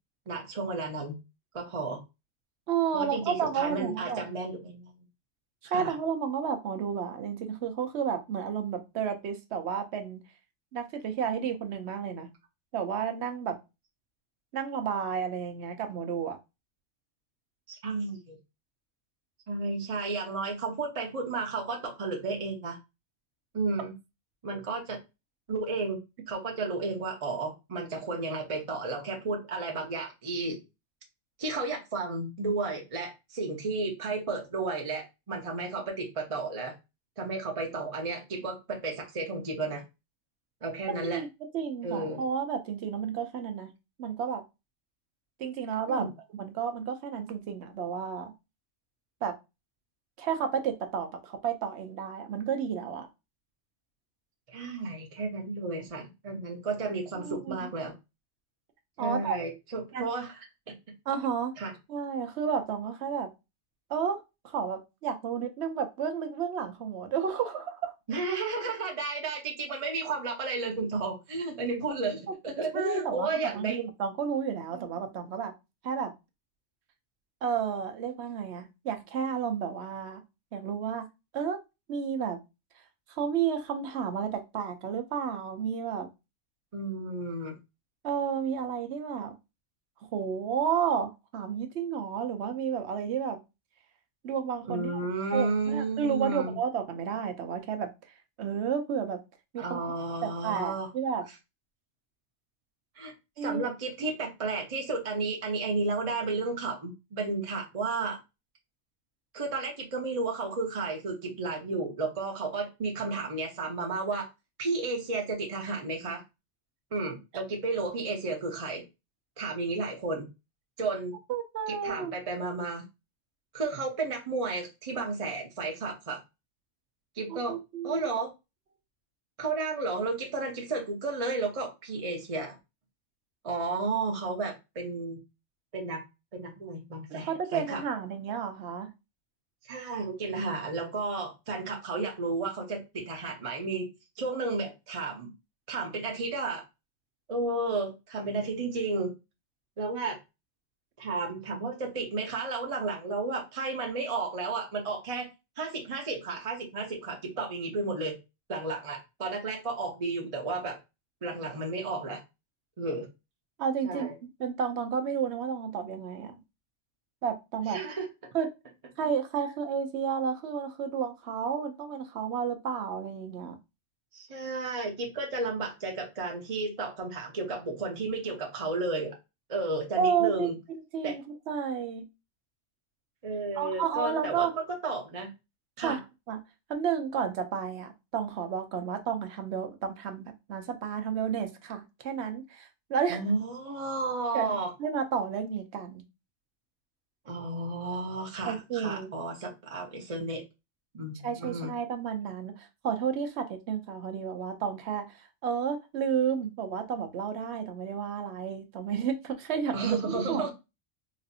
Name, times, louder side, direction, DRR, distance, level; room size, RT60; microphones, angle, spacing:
voice 1, 0.3-1.2 1.5-2.0 2.9-4.9 5.7-5.9 17.7-18.4 19.5-22.8 23.5-23.9 24.4-25.0 25.5-26.0 26.3-30.6 31.4-36.7 37.2-39.8 40.6-41.2 41.8-42.2 45.9-46.1 54.5-57.9 59.0-60.4 60.7-60.8 61.6-61.7 68.1-73.8 74.7-74.8 86.7-87.6 94.6-96.6 99.6-100.9 103.0-103.1 103.4-108.2 109.3-114.3 114.6-116.2 116.9-118.8 119.4-120.2 120.8-121.1 121.7-122.8 123.5-126.2 127.2-127.6 127.8-128.3 129.4-132.6 133.4-135.2 135.7-136.0 136.3-137.8 139.7-143.9 144.2-145.3 145.7-146.6 147.3-149.1 149.8-150.2 151.0-155.3 155.6-158.2 158.5-160.8 161.2-162.2 162.8-163.1 163.8-164.1 167.7-168.1 174.1-179.1 179.5-180.6 181.0-181.1 183.2-185.3 185.8-186.0 193.1-194.7 197.3-200.4 200.9-201.7 209.7-210.5, right 3 dB, 35° right, 0 dB, 0.7 m, -32 dB
voice 2, 2.7-4.2 5.7-10.2 10.7-12.3 12.7-13.6 14.5-16.4 41.1-41.3 41.5-43.7 44.0-44.4 45.4-46.1 46.3-48.3 49.2-49.3 50.2-53.1 57.1-57.7 59.0-59.4 59.9-60.1 61.1-61.5 61.9-63.3 63.9-64.2 64.4-67.9 72.7-75.5 75.8-76.1 77.4-80.2 80.5-81.1 81.3-81.6 81.9-82.4 83.2-86.1 88.0-89.3 90.1-93.4 94.2-94.9 95.3-97.9 98.4-99.2 99.5-99.8 100.2-101.2 103.4-103.6 117.3-117.4 121.3-122.1 127.3-128.1 137.1-138.9 163.6-164.1 164.4-166.4 167.2-167.8 168.3-168.5 169.0-173.6 180.0-182.1 183.6-184.5 185.8-186.0 186.3-186.4 186.7-193.2 194.3-196.0 198.4-199.1 201.2-210.5, right 7 dB, 65° right, 6 dB, 0.9 m, -31 dB
4.0 x 2.5 x 2.6 m, 0.24 s
omnidirectional pair, 1.2 m